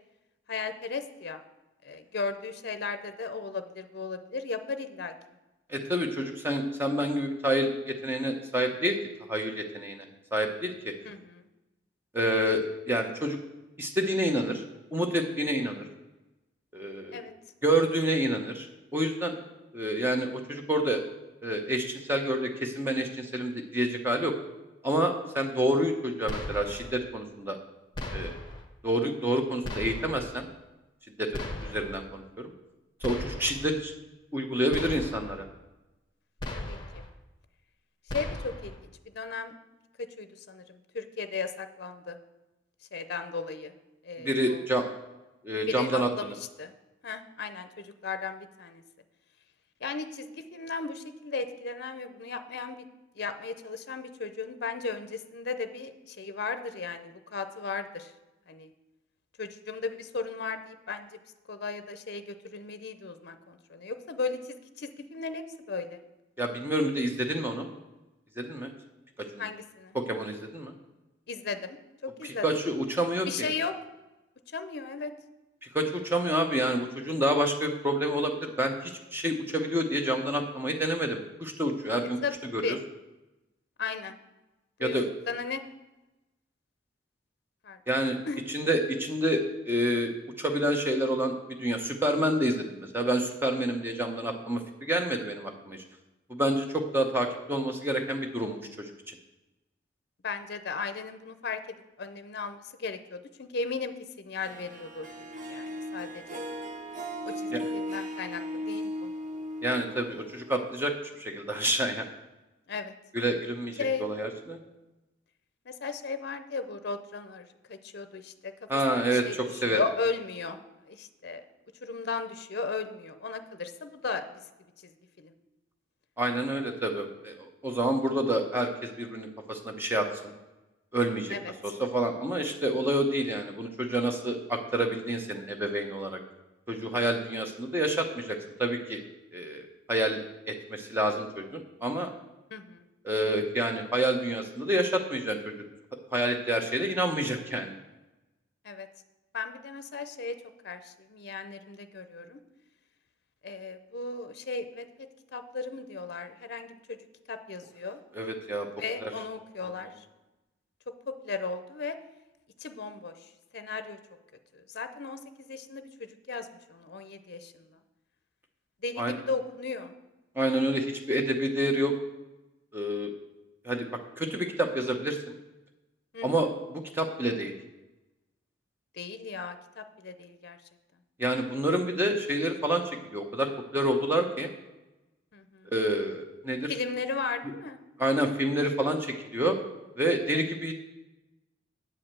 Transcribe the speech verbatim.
hayalperest ya, eee, gördüğü şeylerde de o olabilir, bu olabilir, yapar illaki. E, tabii çocuk sen sen ben gibi bir tahayyül yeteneğine sahip değil ki, tahayyül yeteneğine sahip değil Hı ki. hı. Eee, yani çocuk istediğine inanır, umut ettiğine inanır, eee, Evet. gördüğüne inanır. O yüzden, eee, yani o çocuk orada, eee, eşcinsel gördüğü kesin ben eşcinselim di diyecek hâli yok. Ama sen doğruyu çocuğa mesela şiddet konusunda, eee, doğru doğru konusunda eğitemezsen, şiddet üzerinden konuşuyorum. Sonra o çocuk şiddet uygulayabilir insanlara. Peki. Şey de çok ilginç, bir dönem birkaç aydı sanırım, Türkiye'de yasaklandı şeyden dolayı, eee, Biri bu cam eee, biri camdan atladı. atlamıştı. Heh, aynen çocuklardan bir tanesi. Yani çizgi filmden bu şekilde etkilenen ve bunu yapmayan bir yapmaya çalışan bir çocuğun bence öncesinde de bir şeyi vardır yani vukuatı vardır. Hani çocuğumda bir sorun var deyip bence psikoloğa ya da şeye götürülmeliydi uzman kontrolüne. Yoksa böyle çizgi çizgi filmlerin hepsi böyle. Ya bilmiyorum bir de izledin mi onu? İzledin mi? Pikachu'nun Hangisini? Pokemon'u izledin mi? İzledim. O Çok izledim. Pikachu uçamıyor Bir şey ki. yok. Uçamıyor, evet. Pikachu uçamıyor abi yani bu çocuğun daha başka bir problemi olabilir. Ben hiçbir şey uçabiliyor diye camdan atlamayı denemedim. Kuş da uçuyor, her gün kuş da görüyoruz. Tabii. Aynen. Ya da Çocuktan hani Pardon. yani içinde içinde, eee, uçabilen şeyler olan bir dünya. Superman de izledim mesela. Ben Superman'im diye camdan atlama fikri gelmedi benim aklıma hiç. Bu bence çok daha takipli olması gereken bir durummuş çocuk için. Bence de ailenin bunu fark edip önlemini alması gerekiyordu. Çünkü eminim ki sinyal veriyordu o çocuk yani sadece o çizgi Ya filmden kaynaklı değil bu. yani tabii o çocuk atlayacakmış bir şekilde aşağıya. Evet. Güle gülünmeyecek bir olay Şey, gerçi de. mesela şey vardı ya bu Roadrunner kaçıyordu işte Ha, kafasına bir evet şey çok düşüyor, severim. ölmüyor. İşte uçurumdan düşüyor, ölmüyor. Ona kalırsa bu da riskli bir çizgi film. Aynen öyle tabii. E, o zaman burada da herkes birbirinin kafasına bir şey atsın. Ölmeyecek nasıl Evet. olsa falan ama işte olay o değil yani. Bunu çocuğa nasıl aktarabildiğin senin ebeveyn olarak. Çocuğu hayal dünyasında da yaşatmayacaksın. Tabii ki, eee, hayal etmesi lazım çocuğun ama, Hı hı. eee, yani hayal dünyasında da yaşatmayacaksın çocuğu. Ha hayal ettiği her şeye de inanmayacak yani. Evet. Ben bir de mesela şeye çok karşıyım. Yeğenlerimde görüyorum. Ee, bu şey Wattpad kitapları mı diyorlar? Herhangi bir çocuk kitap yazıyor Evet ya ve popüler. onu okuyorlar. Çok popüler oldu ve içi bomboş. Senaryo çok kötü. Zaten on sekiz yaşında bir çocuk yazmış onu, on yedi yaşında. Deli gibi de Aynen. okunuyor. Aynen öyle. Hiçbir edebi değeri yok. Eee, hadi bak kötü bir kitap yazabilirsin Hı ama hı. bu kitap bile değil. Değil ya, kitap bile değil gerçekten. Yani bunların bir de şeyleri falan çekiliyor. O kadar popüler oldular ki, Hı hı. eee, nedir? Filmleri var değil mi? Aynen filmleri falan çekiliyor ve deli gibi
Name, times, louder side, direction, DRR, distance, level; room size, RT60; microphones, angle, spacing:
voice 1, 0.5-1.4 1.8-5.1 11.0-11.5 17.1-17.3 31.4-31.7 36.5-37.0 38.1-39.5 40.0-42.2 42.9-43.7 44.0-44.6 45.6-46.7 47.0-48.8 49.8-52.8 53.1-58.1 58.5-58.7 59.4-61.2 61.5-66.0 69.4-70.0 71.3-71.8 72.0-72.5 73.3-73.8 74.5-75.1 82.2-82.4 82.6-82.8 83.8-84.2 84.8-85.0 85.3-85.6 87.6-87.8 88.3-88.4 100.2-105.1 105.5-106.4 107.2-109.1 112.7-112.9 113.8-114.1 115.7-118.5 118.9-121.4 121.8-124.2 124.8-124.9 125.2-125.3 131.3-131.5 142.5-142.8 148.6-148.9 149.3-150.4 150.6-152.4 153.4-157.0 157.3-158.0 158.8-160.1 161.1-162.0 162.6-164.0 164.5-167.8 168.8-169.9 176.1-176.3 178.9-180.6 185.3-185.7 186.7-187.8 190.3-190.4, left 4 dB, 60° left, 11 dB, 0.6 m, -36 dB
voice 2, 5.7-9.0 9.3-10.1 10.3-10.9 12.1-13.4 13.8-14.6 14.9-15.9 16.7-17.2 17.6-18.7 18.9-19.4 19.7-21.0 21.4-24.3 24.8-27.6 28.1-28.3 28.8-30.5 31.2-31.3 31.6-32.5 33.0-33.9 34.3-35.4 44.2-44.8 45.4-46.1 66.4-67.7 68.4-68.7 69.3-69.4 69.9-70.7 72.2-73.5 75.7-82.2 82.5-82.8 84.8-85.1 87.9-88.2 88.5-90.1 90.4-95.8 96.3-98.9 107.5-107.6 109.6-112.1 113.1-114.6 118.7-119.2 119.6-119.8 126.2-130.3 130.9-131.3 131.6-136.2 136.7-139.0 139.3-140.2 140.5-142.1 143.0-145.6 146.1-147.8 158.1-158.7 159.0-159.1 169.0-169.1 170.4-171.9 172.7-173.1 173.6-173.9 174.2-175.3 176.2-177.5 181.2-184.5 185.7-186.7 188.0-189.6 190.0-190.7, right 1 dB, 10° right, 4 dB, 0.9 m, -28 dB
sound 1, 26.3-27.0 27.9-28.6 29.6-30.3 31.3-32.0 33.0-33.7 34.7-35.4 36.4-37.1 38.1-38.8, left 1 dB, 25° left, 1.0 m, -37 dB
Harp, 104.4-110.7, equal, 45° right, 0.8 m, -37 dB
8.9 x 4.9 x 7.4 m, 1.0 s
head